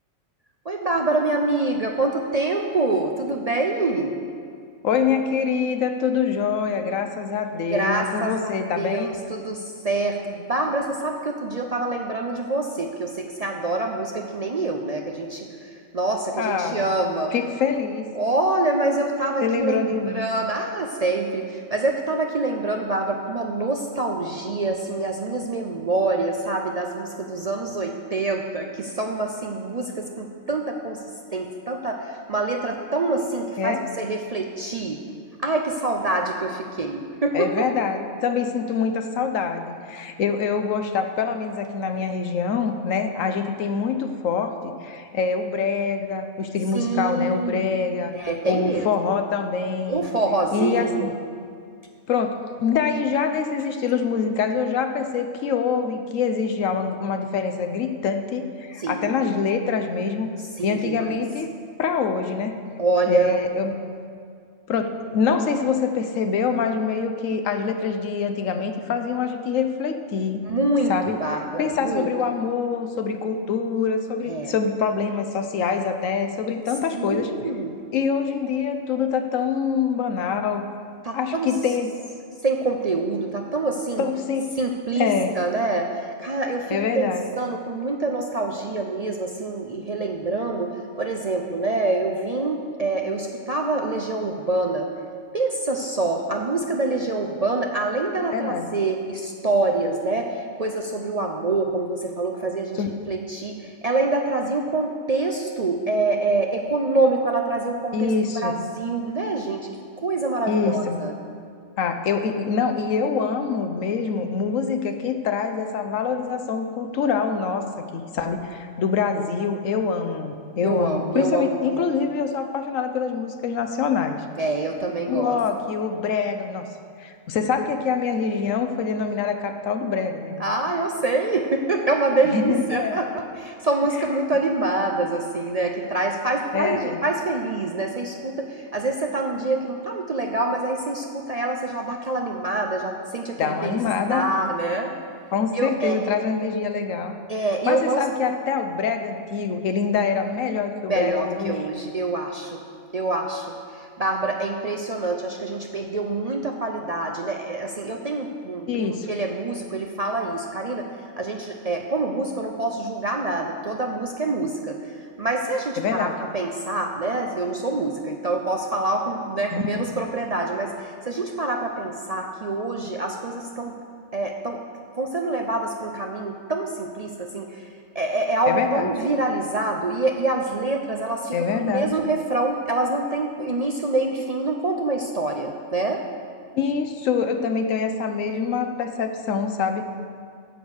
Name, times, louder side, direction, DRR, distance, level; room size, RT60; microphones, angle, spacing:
voice 1, 0.7-4.2 7.7-17.3 18.2-31.0 31.3-35.0 35.4-37.7 46.7-47.6 48.1-48.9 49.8-51.1 58.8-59.2 60.6-61.1 62.8-63.4 70.5-72.1 74.3-74.5 76.9-77.8 81.0-81.5 82.4-84.0 84.6-87.1 87.4-94.9 95.3-108.1 108.4-109.7 110.0-111.1 120.6-121.9 124.4-125.4 130.4-143.8 144.1-144.9 145.5-146.0 147.3-148.0 150.9-152.6 152.9-160.9 161.2-173.7 174.1-174.6 175.0-177.7 177.9-186.0, right 2 dB, 45° right, 2 dB, 0.5 m, -26 dB
voice 2, 4.8-9.1 16.4-16.9 17.3-18.1 19.4-20.2 33.6-33.8 37.3-48.1 48.5-50.1 50.5-51.1 52.1-60.3 60.6-61.5 61.8-62.6 63.1-63.9 64.7-70.4 70.9-71.2 71.6-77.3 77.9-80.7 81.1-81.9 84.0-84.5 85.0-85.3 86.7-87.2 98.3-98.7 102.8-102.9 107.9-108.5 110.5-111.0 111.8-124.2 125.1-126.7 127.0-130.4 132.3-133.0 136.5-137.0 143.4-144.3 145.3-147.1 147.6-151.6 158.7-159.1 165.8-166.1 169.5-169.8 178.5-178.9 181.3-181.9 186.6-189.8, left 6 dB, 85° left, 7 dB, 1.1 m, -25 dB
9.8 x 7.1 x 6.5 m, 2.3 s
omnidirectional pair, 1.3 m